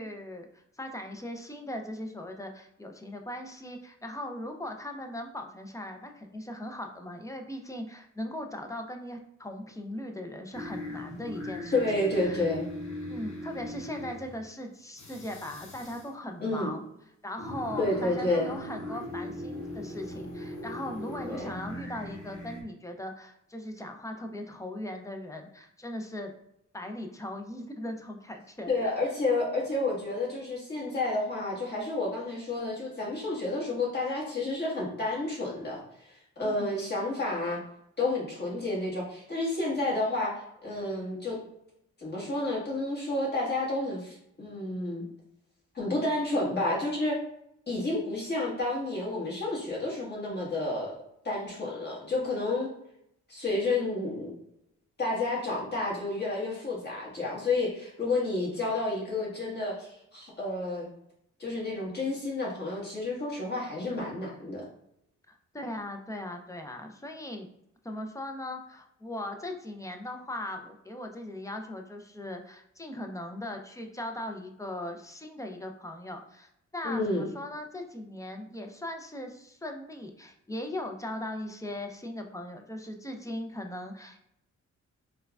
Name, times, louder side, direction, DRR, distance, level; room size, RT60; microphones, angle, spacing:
voice 1, 0.0-11.8 12.2-12.5 13.1-16.8 17.2-26.3 26.7-28.9 36.4-36.8 65.3-67.5 67.8-84.2, left 1 dB, 10° left, 4 dB, 0.5 m, -39 dB
sound 1, 10.5-14.5 15.0-16.1 17.4-22.6, left 1 dB, 65° left, 1.0 m, -39 dB
voice 2, 11.7-12.6 16.4-16.7 17.8-18.5 21.2-21.5 28.7-35.8 36.4-37.6 38.0-41.4 42.0-45.0 45.7-47.2 47.7-50.9 51.2-52.7 53.3-54.3 55.0-60.9 61.4-64.6 76.8-77.2, left 2 dB, 35° left, -5 dB, 1.5 m, -30 dB
4.4 x 2.3 x 2.4 m, 0.78 s
cardioid pair, 70°, 30 cm